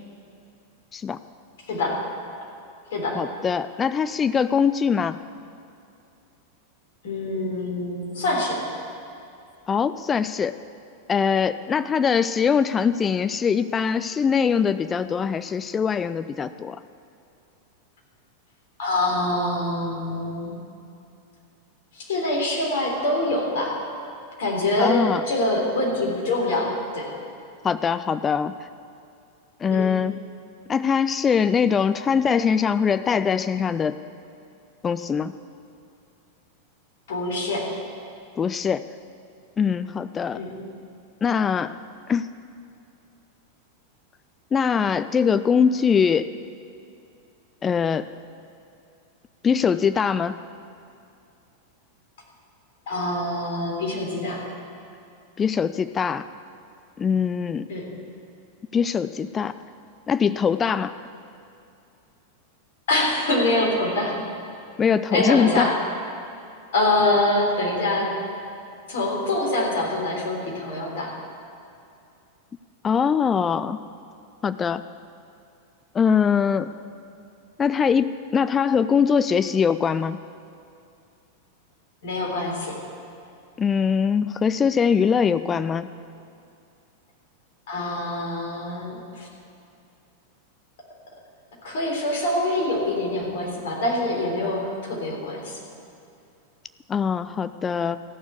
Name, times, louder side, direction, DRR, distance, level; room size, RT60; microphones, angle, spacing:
voice 1, 3.1-5.2 9.7-10.6 11.1-16.8 24.8-25.2 27.6-28.5 29.6-30.2 30.7-34.0 34.8-35.3 38.4-38.8 39.6-40.4 41.2-41.7 42.1-42.3 44.5-46.3 47.6-48.1 49.4-50.4 55.4-56.3 57.0-57.7 58.7-59.5 60.1-61.0 64.8-65.7 72.8-73.8 74.4-74.8 75.9-76.7 77.6-80.2 83.6-85.9 96.9-98.0, left 6 dB, 20° left, 12 dB, 0.3 m, -22 dB
voice 2, 7.0-8.6 18.8-20.6 21.9-23.7 24.4-27.1 29.7-29.9 37.1-37.7 40.3-40.5 52.9-54.4 57.7-57.8 62.9-64.1 65.1-65.7 66.7-68.1 68.9-71.1 82.0-82.8 87.7-89.3 91.6-95.6, left 2 dB, 55° left, -1 dB, 3.5 m, -25 dB
14.0 x 7.0 x 9.6 m, 2.5 s
figure-of-eight pair, 90°, 0 cm